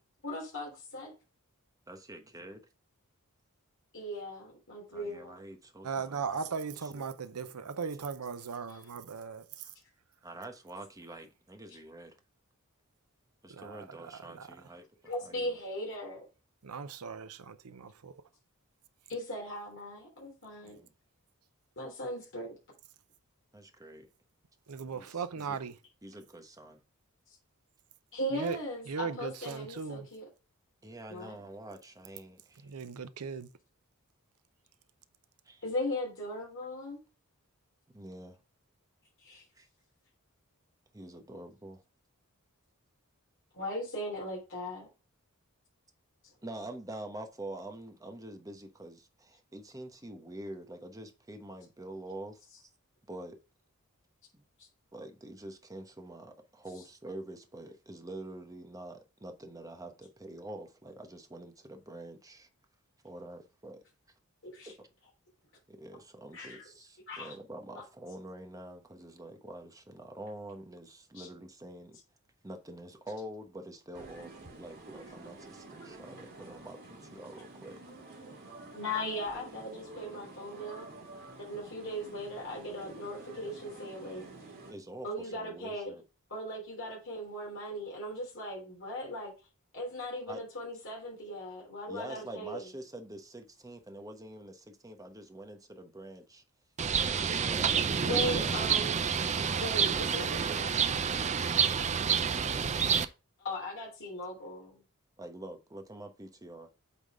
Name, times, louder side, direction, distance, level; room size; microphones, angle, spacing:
voice 1, 0.2-1.1 3.9-5.4 15.0-16.2 19.1-20.8 21.8-22.6 28.1-30.3 31.1-31.4 35.6-37.0 39.2-39.4 43.5-44.9 64.4-64.7 66.3-66.6 67.1-67.3 71.1-71.3 78.7-80.9 81.5-84.3 85.0-85.9 86.3-89.3 89.7-92.7 98.0-99.0 99.6-100.9 103.4-104.8, left 1 dB, 60° left, 3.3 m, -38 dB
voice 2, 1.9-2.6 4.9-6.5 6.8-7.0 10.2-12.2 13.4-14.9 15.2-15.6 20.6-20.9 23.5-24.1 24.8-25.6 26.0-26.8 30.8-32.7 35.4-35.6 37.9-38.4 39.5-39.7 40.9-41.8 46.4-52.7 53.1-53.4 54.3-54.4 54.9-62.5 63.0-63.8 64.6-64.9 65.7-72.0 72.4-77.8 84.7-86.0 90.3-90.4 91.9-96.4 96.9-98.4 101.2-101.9 105.2-106.7, right 1 dB, 15° right, 1.1 m, -46 dB
voice 3, 5.8-9.7 13.5-14.6 16.6-18.2 24.7-25.7 28.3-28.6 28.9-30.1 32.6-33.5, right 5 dB, 80° right, 0.7 m, -38 dB
sound 1, 73.9-84.7, right 2 dB, 45° right, 2.3 m, -49 dB
Bird, 96.8-103.1, right 7 dB, 30° right, 0.5 m, -28 dB
8.5 x 3.9 x 3.6 m
head